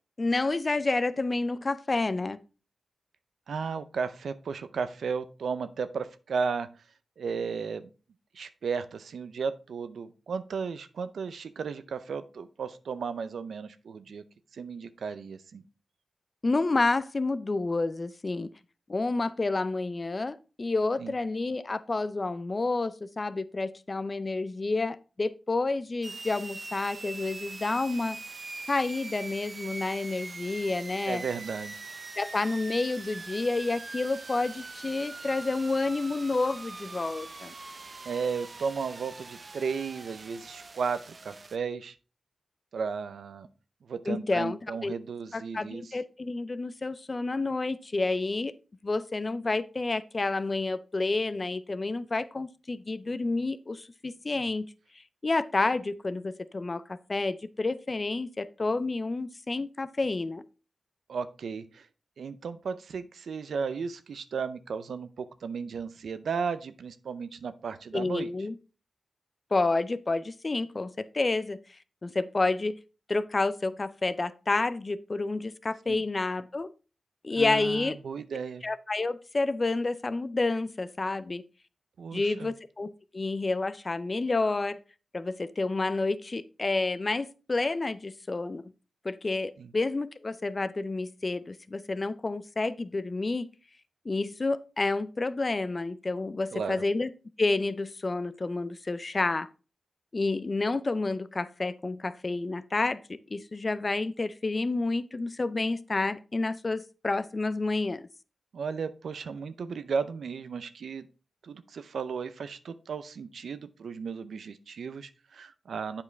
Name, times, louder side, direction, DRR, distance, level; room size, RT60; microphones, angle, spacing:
voice 1, 0.2-2.4 16.4-18.5 18.9-28.2 28.7-31.2 32.2-37.5 44.1-45.0 45.3-48.5 48.8-54.7 55.2-60.4 67.9-68.5 69.5-71.6 72.0-72.8 73.1-76.7 77.2-78.0 78.6-81.4 82.1-84.8 85.1-88.6 89.0-93.5 94.0-97.1 97.4-99.5 100.1-108.1, left 3 dB, 35° left, 15 dB, 0.5 m, -29 dB
voice 2, 3.5-6.7 7.2-7.9 8.3-14.2 14.5-15.6 21.0-21.1 31.1-31.8 38.0-42.0 42.7-43.5 43.8-45.9 61.1-61.9 62.2-68.3 75.9-76.0 77.4-78.6 82.0-82.5 89.6-89.7 96.5-96.8 108.5-111.1 111.4-116.0, right 5 dB, 85° right, 13 dB, 0.5 m, -34 dB
sound 1, 26.0-41.6, right 3 dB, 45° right, 0.7 m, -42 dB
8.3 x 4.9 x 3.3 m, 0.34 s
cardioid pair, 75°, 0 cm